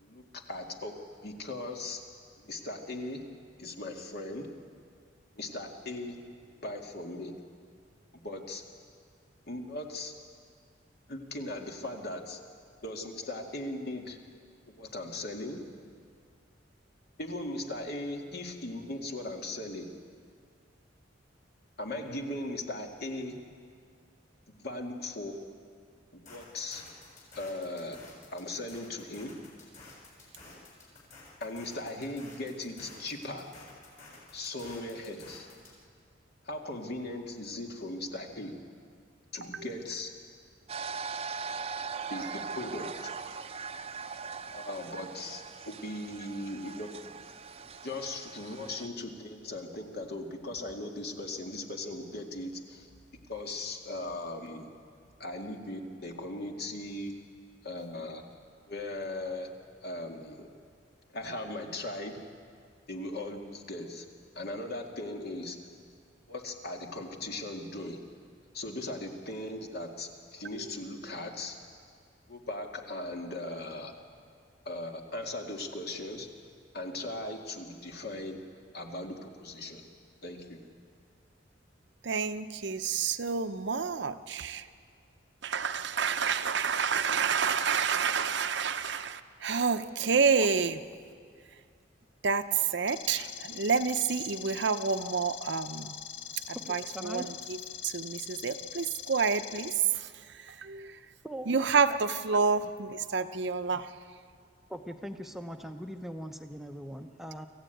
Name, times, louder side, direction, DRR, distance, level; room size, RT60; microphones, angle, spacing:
voice 1, 0.0-2.0 2.4-3.2 3.6-4.5 5.3-6.2 6.6-7.3 8.2-8.6 9.5-10.1 11.1-12.4 12.8-14.2 14.7-15.6 17.2-19.9 21.8-23.4 24.6-25.5 26.1-26.8 27.3-28.0 28.3-29.4 31.4-33.4 34.3-35.5 36.5-38.5 39.3-40.1 42.1-43.1 44.5-47.1 47.8-52.9 53.3-54.7 55.2-57.1 57.6-58.2 58.7-59.5 59.8-60.5 61.1-62.2 62.9-64.1 64.3-65.6 66.3-68.0 68.5-71.6 72.3-73.9 74.7-76.3 76.7-78.4 78.7-79.8 80.2-80.6, left 2 dB, 60° left, 3 dB, 2.3 m, -38 dB
sound 1, 26.3-35.8, left 3 dB, 45° left, 6.6 m, -52 dB
sound 2, 40.7-48.9, right 5 dB, 30° right, 0.7 m, -40 dB
voice 2, 82.0-84.6 85.4-90.8 92.2-96.0 96.5-97.6 97.8-100.1 100.4-101.0 101.5-103.9, right 5 dB, 65° right, 10 dB, 0.8 m, -29 dB
sound 3, 92.9-99.7, left 9 dB, 80° left, 1.0 m, -43 dB
voice 3, 96.5-97.3 101.2-101.5 103.7-103.8 104.7-107.5, equal, ahead, 5 dB, 0.8 m, -41 dB
25.5 x 15.0 x 9.2 m, 2.2 s
head